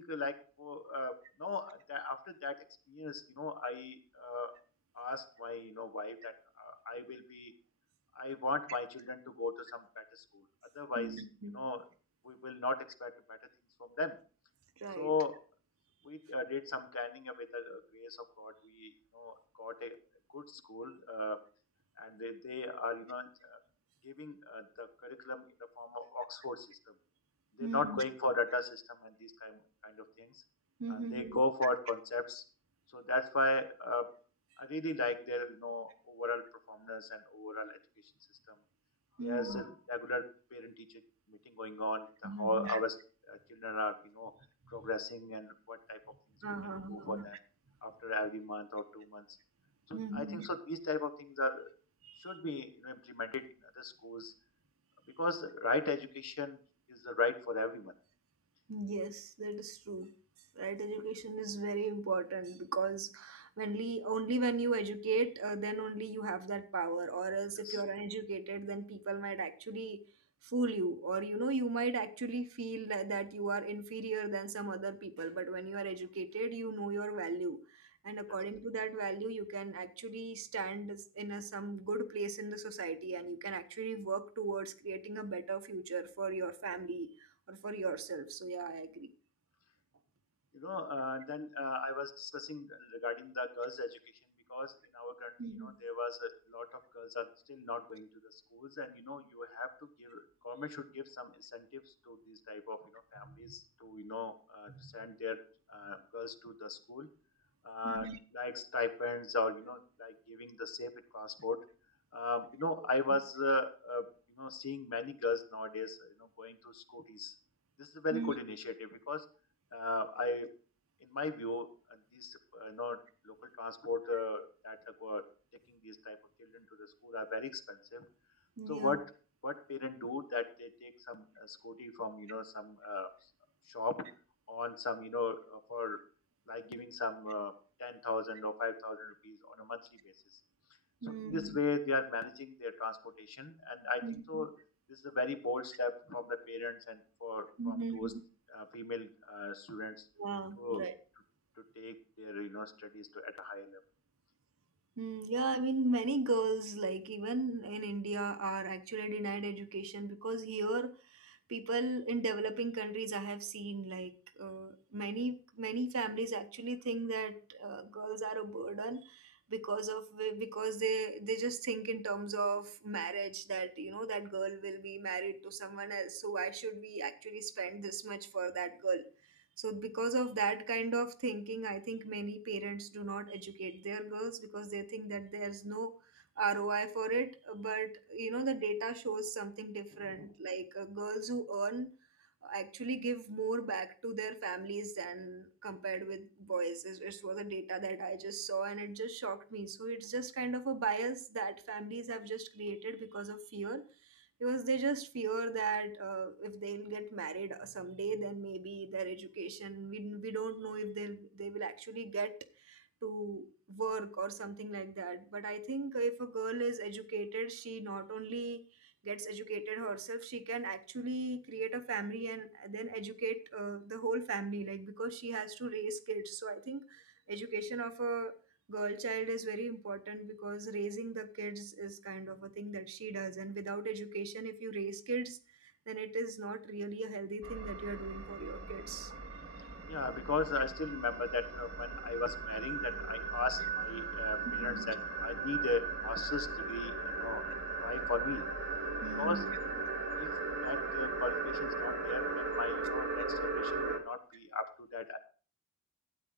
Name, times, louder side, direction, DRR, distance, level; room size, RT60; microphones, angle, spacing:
voice 1, 0.0-2.6 2.9-4.6 4.9-7.5 8.1-10.4 10.7-11.2 11.5-11.8 12.2-13.4 13.8-14.2 14.9-15.4 16.0-19.9 20.3-21.4 22.0-23.6 24.0-25.4 25.8-26.8 27.6-30.4 30.9-32.4 32.9-34.1 34.6-37.8 38.5-38.6 39.2-40.9 41.3-43.0 43.3-44.3 44.7-46.0 46.9-47.4 47.8-49.2 49.9-51.7 52.2-53.4 53.7-54.3 55.2-56.6 56.9-57.9 67.6-67.8 78.3-78.4 90.5-94.0 94.5-95.3 95.6-99.7 100.0-102.8 103.1-105.4 105.7-107.1 107.6-111.6 112.1-117.3 117.8-119.2 119.7-120.5 121.0-123.0 123.2-125.2 125.7-128.1 128.7-129.0 129.4-133.1 133.7-134.1 134.5-136.0 136.5-137.5 137.8-139.8 140.0-140.4 141.0-144.5 144.9-148.1 148.5-150.0 150.5-150.8 151.7-153.8 190.1-190.2 239.9-247.4 247.8-248.4 249.1-249.4 250.1-250.3 250.6-255.2, left 3 dB, 80° left, 9 dB, 1.3 m, -38 dB
voice 2, 11.0-11.6 14.8-15.1 27.6-28.0 30.8-31.4 39.2-39.6 42.2-42.8 44.6-44.9 46.4-47.3 49.9-50.5 52.0-52.4 58.7-60.1 60.6-70.0 70.4-77.6 78.0-87.1 87.5-89.1 95.4-95.7 103.2-103.5 104.7-104.9 107.8-108.2 118.1-118.3 128.6-129.0 141.0-141.6 144.0-144.5 147.6-148.2 150.2-150.9 155.0-179.0 179.6-185.9 186.4-191.9 192.4-203.8 204.4-212.4 212.7-228.3 228.7-235.4 235.9-239.1 244.5-244.9 249.0-249.5, right 4 dB, 75° right, 11 dB, 0.9 m, -37 dB
sound 1, 237.4-254.0, right 4 dB, 50° right, 2.0 m, -37 dB
12.5 x 8.9 x 3.8 m, 0.37 s
head